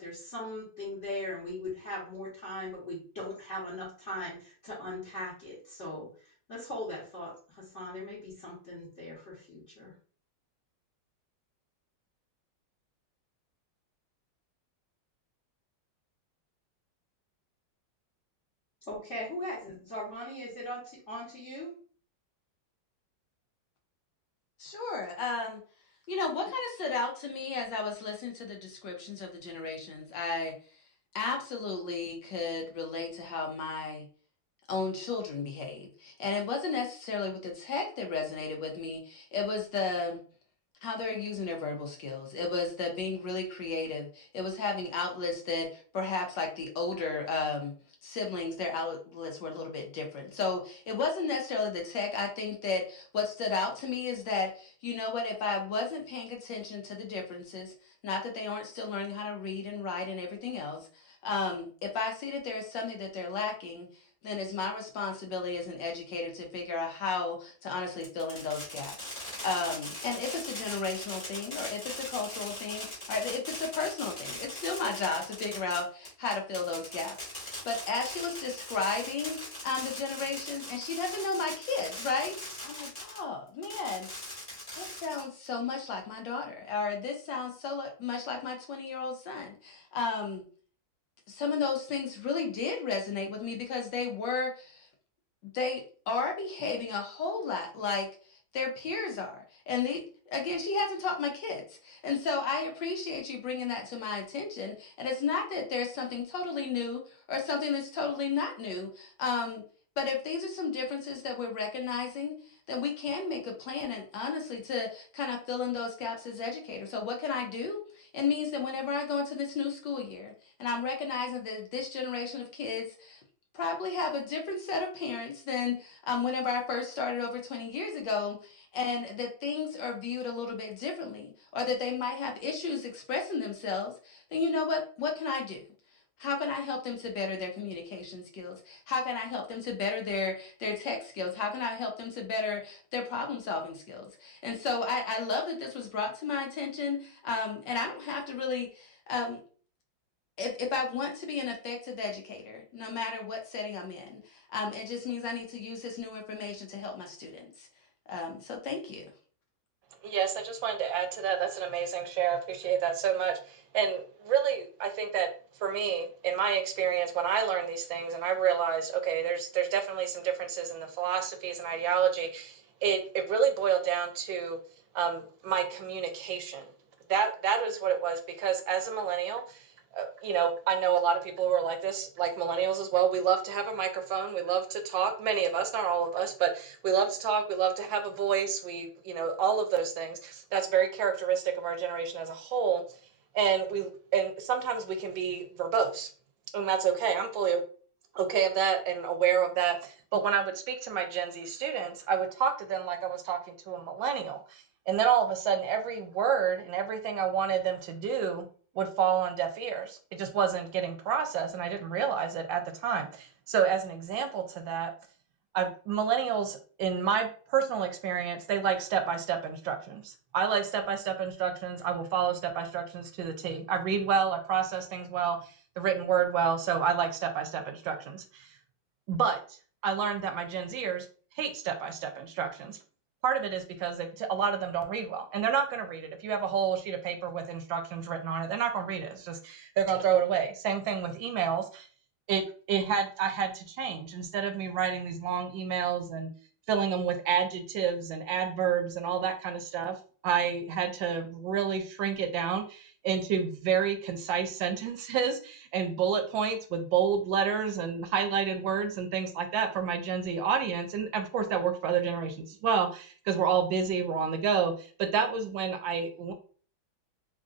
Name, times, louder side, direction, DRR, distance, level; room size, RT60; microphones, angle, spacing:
voice 1, 0.0-10.0 18.8-21.7, left 1 dB, 40° left, -8 dB, 1.3 m, -39 dB
voice 2, 24.6-25.6 26.1-30.5 31.1-34.0 34.7-40.2 40.8-47.7 48.0-57.7 58.0-63.9 64.2-84.1 84.7-90.4 91.3-94.9 95.5-98.1 98.5-99.4 99.7-109.6 110.0-112.4 112.7-120.3 120.6-123.2 123.5-135.6 136.2-149.4 150.4-157.7 158.1-159.1, left 4 dB, 70° left, 3 dB, 1.3 m, -33 dB
Fireworks, 68.0-83.2 83.6-85.5, left 1 dB, 25° left, 1.1 m, -40 dB
voice 3, 160.0-165.3 165.6-174.6 174.9-176.7 177.1-179.6 179.9-192.8 193.3-196.1 196.5-197.6 198.1-208.5 208.7-214.9 215.5-225.4 225.8-228.5 229.1-229.4 229.8-231.1 231.4-232.8 233.2-241.9 242.3-246.3 246.7-249.9 250.2-264.7 265.0-266.3, right 7 dB, 75° right, 6 dB, 1.2 m, -29 dB
3.5 x 2.5 x 2.4 m, 0.42 s
omnidirectional pair, 2.2 m